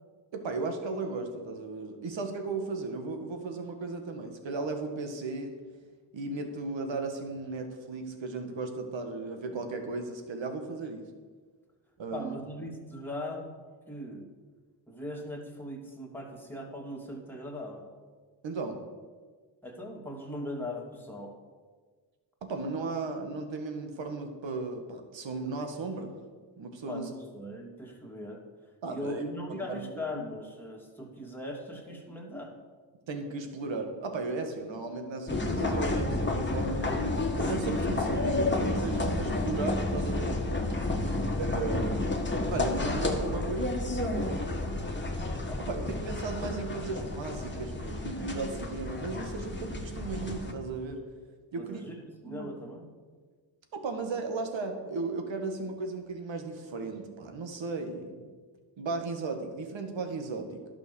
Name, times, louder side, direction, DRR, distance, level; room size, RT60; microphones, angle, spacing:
voice 1, 0.3-5.5 6.1-11.0 12.0-12.4 18.4-18.8 22.4-26.1 26.6-27.1 28.8-29.2 29.5-29.8 30.1-30.2 33.1-40.3 41.4-42.2 42.5-44.6 45.7-51.0 51.5-51.8 52.3-52.5 53.7-58.3 58.8-60.6, right 3 dB, 75° right, 5 dB, 1.8 m, -35 dB
voice 2, 12.1-13.5 13.9-14.3 14.9-17.9 19.6-21.3 26.9-28.4 28.9-32.5 41.0-41.3 45.5-45.8 51.5-52.9, left 1 dB, 5° left, -1 dB, 2.6 m, -39 dB
sound 1, 35.3-50.5, left 2 dB, 25° left, 1.7 m, -31 dB
11.0 x 6.2 x 6.9 m, 1.5 s
cardioid pair, 65°, 46 cm